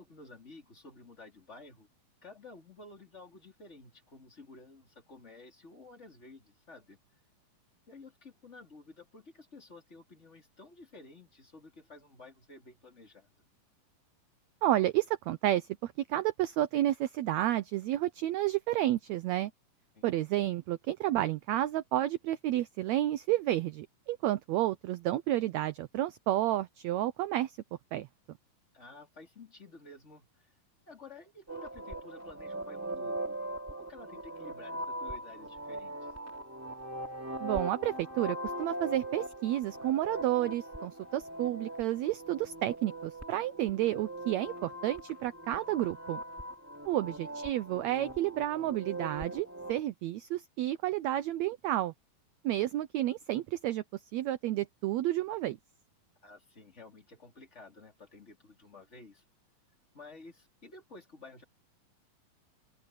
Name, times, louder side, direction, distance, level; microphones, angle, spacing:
voice 1, 0.0-1.9 2.2-7.0 7.9-13.3 20.0-20.2 28.7-30.5 30.9-33.4 33.7-36.1 46.9-47.4 56.2-59.2 59.9-61.4, left 3 dB, 20° left, 3.8 m, -52 dB
voice 2, 14.6-19.5 20.0-27.6 27.9-28.1 37.4-46.2 46.8-51.9 52.4-55.6, right 14 dB, 85° right, 1.5 m, -31 dB
sound 1, 31.5-49.8, right 1 dB, 5° right, 3.0 m, -41 dB
omnidirectional pair, 3.9 m